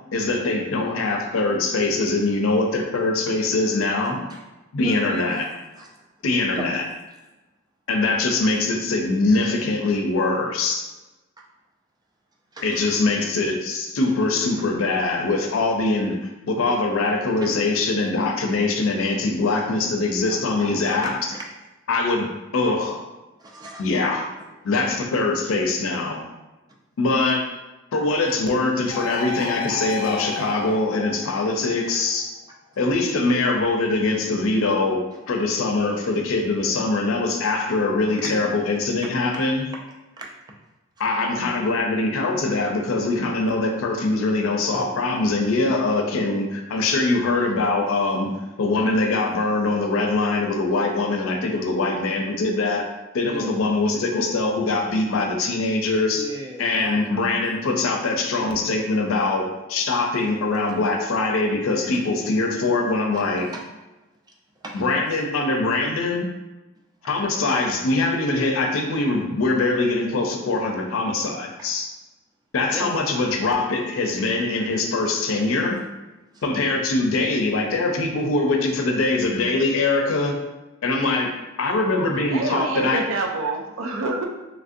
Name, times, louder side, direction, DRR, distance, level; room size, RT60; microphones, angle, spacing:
voice 1, 0.1-4.2 4.7-5.5 6.2-6.8 7.9-10.8 12.6-16.2 16.5-21.2 21.9-22.3 22.5-23.0 23.8-24.2 24.6-26.2 27.0-27.4 27.9-32.3 32.8-39.6 41.0-48.3 48.6-52.8 53.1-56.3 56.6-63.5 64.7-66.3 67.0-71.9 72.5-75.8 76.4-80.4 80.8-81.3 81.6-83.0, left 3 dB, 85° left, 3 dB, 0.5 m, -23 dB
voice 2, 4.8-6.1 6.5-6.7 11.4-11.5 12.5-13.0 14.6-14.7 17.4-17.5 20.3-21.4 23.4-24.1 24.4-24.5 28.3-28.4 38.2-38.3 39.0-39.1 40.2-40.3 44.7-44.8 53.2-53.6 56.1-57.6 58.4-58.6 63.1-63.6 64.6-64.8 71.6-71.7 72.7-72.9 76.3-76.4, right 1 dB, 20° right, -1 dB, 0.4 m, -37 dB
sound 1, 28.9-32.2, left 5 dB, 45° left, 0.7 m, -32 dB
voice 3, 82.3-84.2, right 3 dB, 75° right, 3 dB, 0.5 m, -27 dB
3.1 x 2.5 x 2.5 m, 1.1 s
head